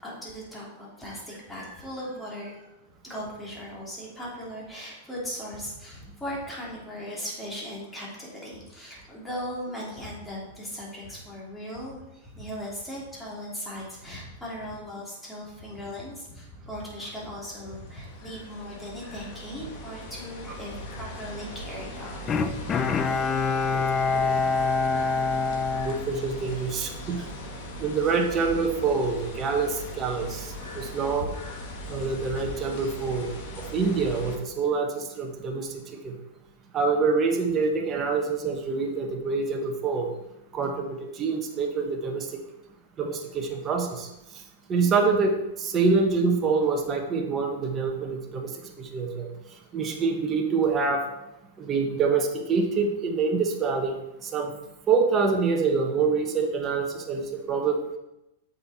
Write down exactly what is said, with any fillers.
up to the top of plastic bag full of water. Goldfish are also a popular food source for carnivorous fish in captivity. Though many end up the subjects for real, nihilistic toilet sites, funeral while still fingerlings, goldfish can also live more than a decade or two if properly cared for. Goldfish is dangerous. In the red jungle fold, the Gallus gallus was long uh, the red jungle fold of India was the sole ancestor of the domestic chicken. However, recent genetic analysis has revealed that the grey jungle fowl contributed genes later in the domestic domestication process, which is thought that the Ceylon jungle fowl was likely involved in the development of the domestic species as well. Initially believed to have been domesticated in the Indus Valley some four thousand years ago, more recent analysis suggests a probable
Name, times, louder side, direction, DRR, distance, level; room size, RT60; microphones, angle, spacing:
voice 1, 0.0-2.7 3.0-22.6, equal, 10° left, -5 dB, 3.0 m, -38 dB
sound 1, 17.3-34.4, equal, 55° left, 1.9 m, -39 dB
Bowed string instrument, 22.3-26.8 27.2-27.3, left 4 dB, 25° left, 0.6 m, -26 dB
voice 2, 25.8-27.2 27.8-31.3 31.9-33.3 33.7-35.7 36.0-36.1 36.7-40.1 40.5-42.3 43.0-44.1 44.7-49.3 49.7-51.1 51.6-53.9 54.2-54.5 54.9-57.8, right 4 dB, 25° right, 2 dB, 1.3 m, -26 dB
7.6 x 5.8 x 4.3 m, 0.92 s
hypercardioid pair, 125°, 0 cm